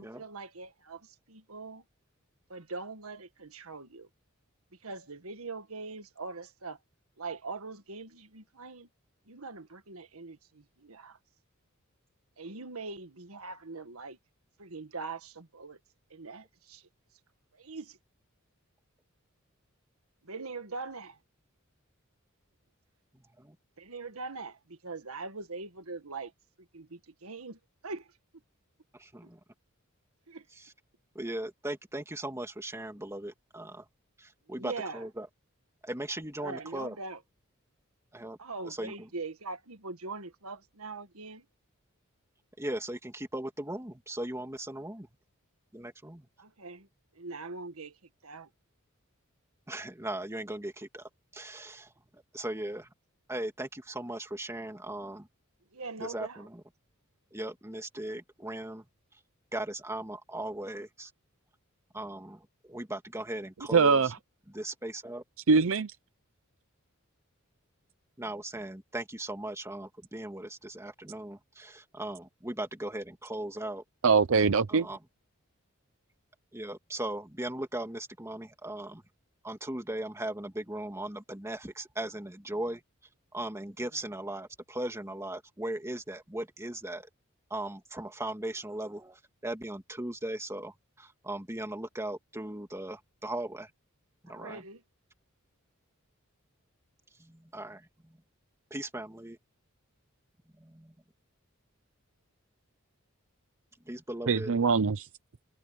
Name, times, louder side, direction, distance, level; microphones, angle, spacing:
voice 1, 0.0-1.8 2.5-4.1 4.8-6.8 7.2-8.9 9.3-11.2 12.4-14.2 14.6-15.8 16.1-16.8 17.6-18.0 20.2-21.2 23.8-26.3 26.7-28.1 30.3-30.4 34.5-35.1 36.4-37.2 38.4-41.4 46.4-46.9 47.1-47.9 48.2-48.5 55.7-56.5 83.9-84.0 94.3-94.8, right 3 dB, 90° right, 1.8 m, -42 dB
voice 2, 29.0-29.4 30.5-30.7 31.1-33.9 34.2-35.3 35.8-37.0 38.1-38.4 38.6-39.1 42.6-45.1 45.7-46.3 49.7-52.9 53.3-55.3 56.0-56.6 57.3-58.8 59.5-61.1 61.9-64.0 64.5-65.2 68.2-73.8 74.7-75.0 76.5-79.0 79.4-82.8 83.3-87.1 87.5-93.7 94.2-94.6 97.2-97.9 98.7-99.4 100.6-100.9 103.9-104.6, right 1 dB, 15° right, 2.7 m, -38 dB
voice 3, 63.7-64.2 65.5-65.9 74.0-74.9 104.3-105.1, right 5 dB, 65° right, 0.6 m, -23 dB
head